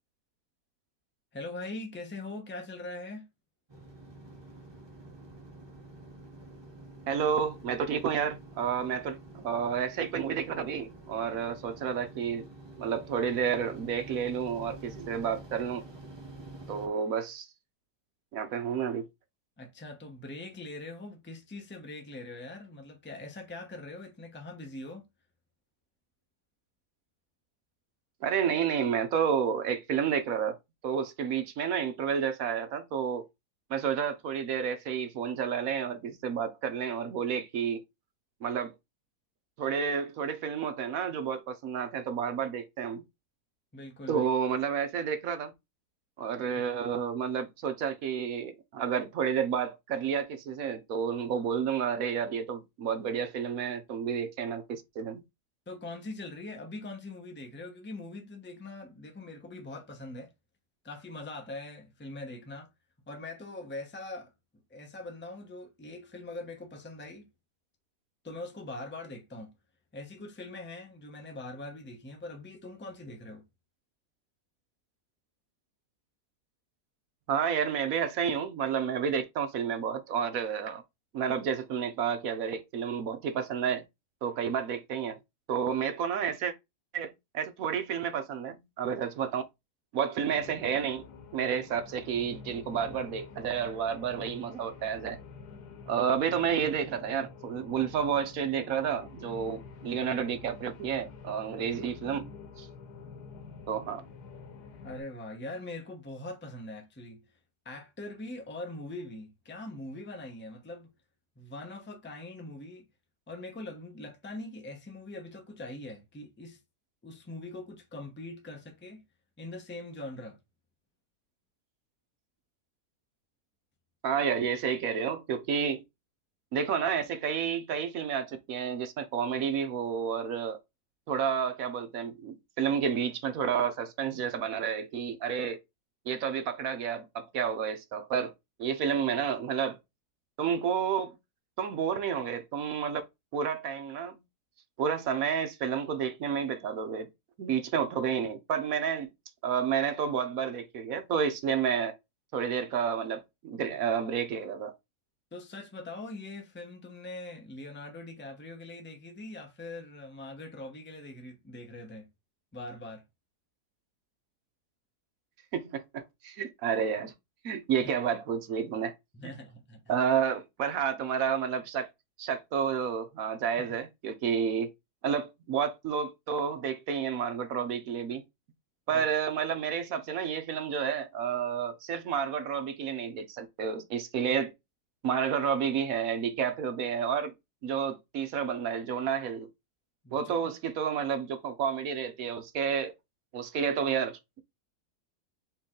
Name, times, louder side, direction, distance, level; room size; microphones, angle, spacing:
voice 1, 1.3-3.3 19.6-25.0 43.7-44.3 46.5-46.7 55.7-60.3 60.8-62.7 63.1-67.3 68.2-69.5 69.9-73.4 104.8-107.3 107.6-110.9 111.4-112.8 113.3-116.6 117.0-119.0 119.4-120.4 155.3-162.1 162.5-163.0 167.8-167.9 169.1-170.0 178.9-179.1 190.0-190.5, left 2 dB, 10° left, 0.6 m, -42 dB
sound 1, 3.7-16.9, right 2 dB, 20° right, 0.8 m, -48 dB
voice 2, 7.1-12.4 12.8-15.8 16.7-17.5 18.3-19.1 28.2-30.6 30.8-33.2 33.7-37.8 38.4-38.7 39.6-43.0 44.1-45.5 46.2-55.2 77.3-80.8 81.1-83.8 84.2-85.2 85.5-86.5 86.9-89.5 89.9-91.0 91.3-95.2 95.9-102.3 102.6-102.7 103.7-104.0 124.0-125.8 126.5-130.6 131.1-135.6 136.1-138.3 138.6-139.8 140.4-141.2 141.6-143.1 143.3-144.2 144.8-147.1 147.4-149.1 149.4-151.9 152.3-154.7 165.5-167.1 167.4-168.9 169.9-171.9 172.2-174.7 175.0-178.2 178.9-184.5 185.0-187.3 187.6-189.5 190.1-192.9 193.3-194.4, right 7 dB, 65° right, 1.1 m, -30 dB
sound 2, 90.3-105.0, left 5 dB, 90° left, 1.4 m, -48 dB
4.4 x 3.0 x 3.7 m
omnidirectional pair, 1.7 m